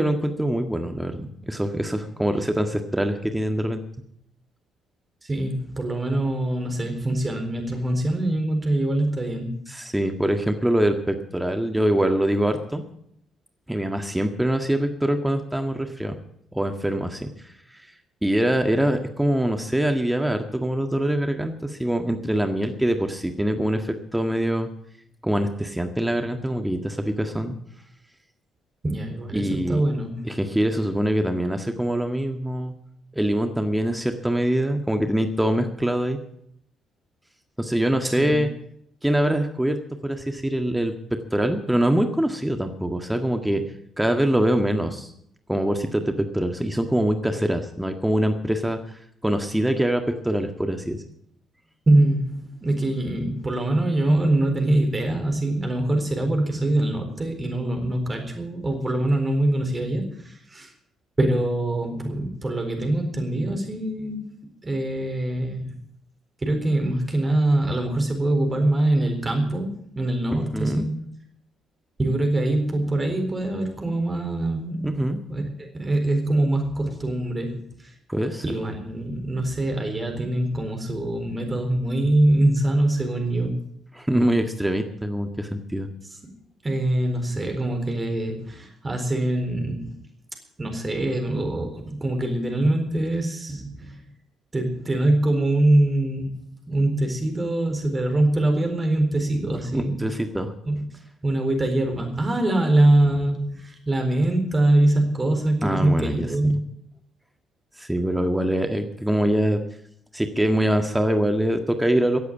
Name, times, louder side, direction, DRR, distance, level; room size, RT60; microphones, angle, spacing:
voice 1, 0.0-3.8 9.7-12.8 13.7-16.2 16.5-17.5 18.2-24.7 25.2-27.5 29.3-29.8 30.2-32.7 33.1-36.2 37.6-38.5 39.0-39.8 40.0-43.6 44.0-45.1 45.5-48.8 49.2-51.0 70.5-70.9 74.8-75.2 78.1-78.4 83.9-85.9 99.7-100.5 105.6-106.3 107.8-109.6 110.1-112.2, right 1 dB, 10° right, 5 dB, 1.7 m, -24 dB
voice 2, 5.2-9.5 28.8-30.2 38.0-38.3 51.9-60.7 61.2-64.3 64.6-65.8 66.4-71.0 72.0-75.0 75.3-77.9 78.4-83.5 86.6-90.0 90.6-94.0 94.5-96.3 96.7-100.1 100.7-100.8 101.2-106.6, right 1 dB, 25° right, 4 dB, 4.3 m, -23 dB
16.0 x 8.2 x 8.8 m, 0.71 s
hypercardioid pair, 50°, 0 cm